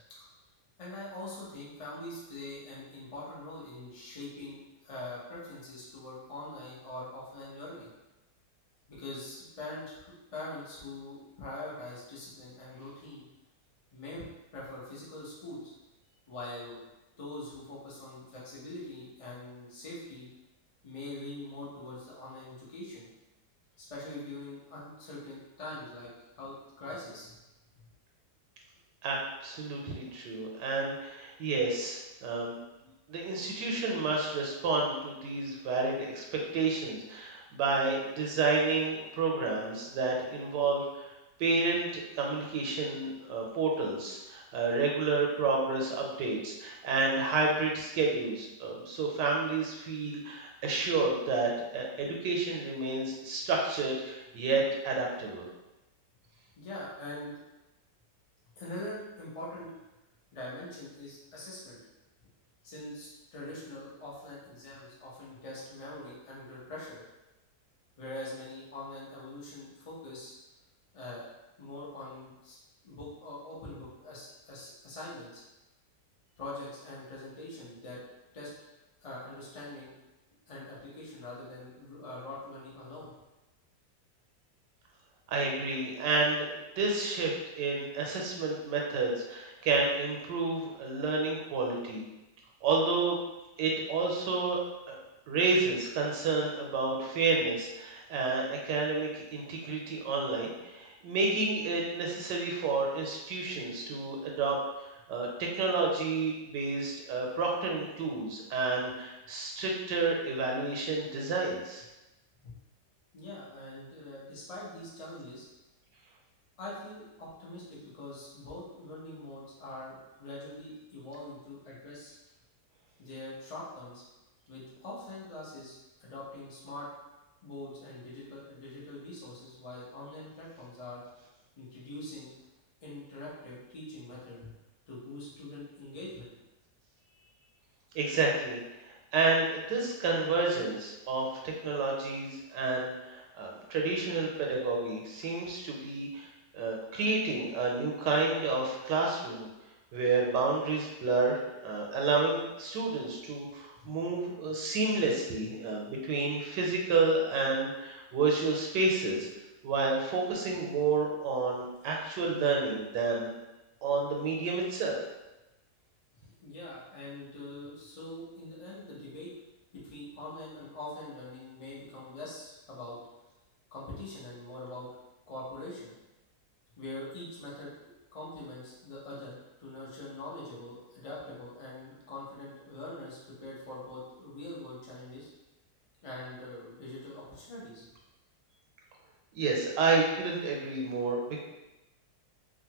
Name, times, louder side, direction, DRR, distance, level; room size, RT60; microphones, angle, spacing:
voice 1, 0.8-7.9 8.9-13.2 13.9-14.3 14.5-15.7 16.3-16.8 17.2-20.3 20.8-23.1 23.8-27.3 27.7-27.9 56.6-57.3 58.6-59.7 60.3-61.8 62.6-67.0 68.0-70.3 70.9-71.2 71.6-72.6 72.8-75.4 76.4-78.0 78.3-78.5 79.0-79.9 80.5-83.1 112.4-112.5 113.1-115.5 116.6-122.1 123.0-124.0 124.5-126.9 127.4-131.0 131.6-132.3 132.8-134.5 134.9-136.3 153.8-153.9 166.2-169.3 169.7-173.0 173.7-174.9 175.3-175.9 176.8-177.7 178.1-185.3 186.0-187.8, left 2 dB, 40° left, -7 dB, 0.4 m, -43 dB
voice 2, 29.0-32.6 33.1-36.2 36.5-41.1 41.4-55.5 85.3-92.0 92.6-93.2 93.6-94.6 94.9-95.0 95.3-104.6 105.1-111.8 137.9-138.6 139.1-146.3 146.5-149.5 149.9-159.3 159.6-163.3 163.8-165.0 189.3-191.4, right 3 dB, 85° right, 0 dB, 1.2 m, -30 dB
2.8 x 2.4 x 2.8 m, 1.0 s
omnidirectional pair, 1.8 m